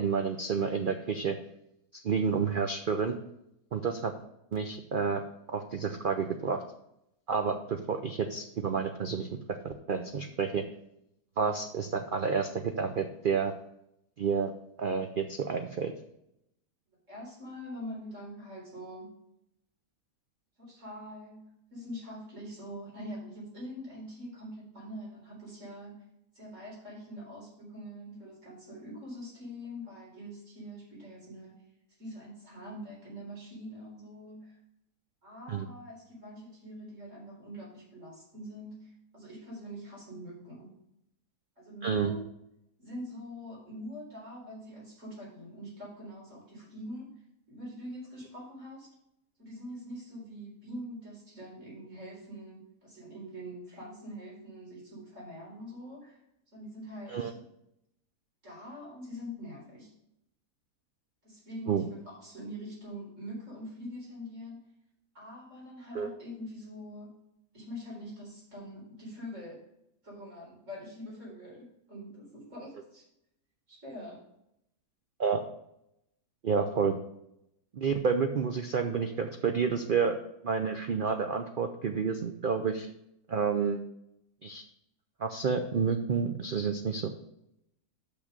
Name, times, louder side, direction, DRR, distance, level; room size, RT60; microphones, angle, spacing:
voice 1, 0.0-1.4 2.0-3.1 3.7-4.1 4.5-5.2 5.5-6.6 7.3-9.3 9.6-10.6 11.4-13.5 14.2-14.5 14.8-15.9 35.5-35.7 41.8-42.1 57.1-57.3 61.7-61.8 65.9-66.1 75.2-75.4 76.4-77.0 77.7-80.2 80.4-82.9 83.3-83.8 84.4-84.6 85.2-87.1, right 6 dB, 75° right, 6 dB, 0.4 m, -29 dB
voice 2, 17.1-19.1 20.6-21.4 21.7-26.0 26.3-31.6 32.0-34.6 35.2-40.7 41.6-42.2 42.8-47.1 47.5-48.9 49.4-56.2 56.5-57.3 58.4-59.9 61.2-64.6 65.1-67.1 67.5-69.6 70.0-73.0 73.7-74.2, equal, 50° right, -5 dB, 4.3 m, -44 dB
6.1 x 6.1 x 6.6 m, 0.80 s
omnidirectional pair, 1.7 m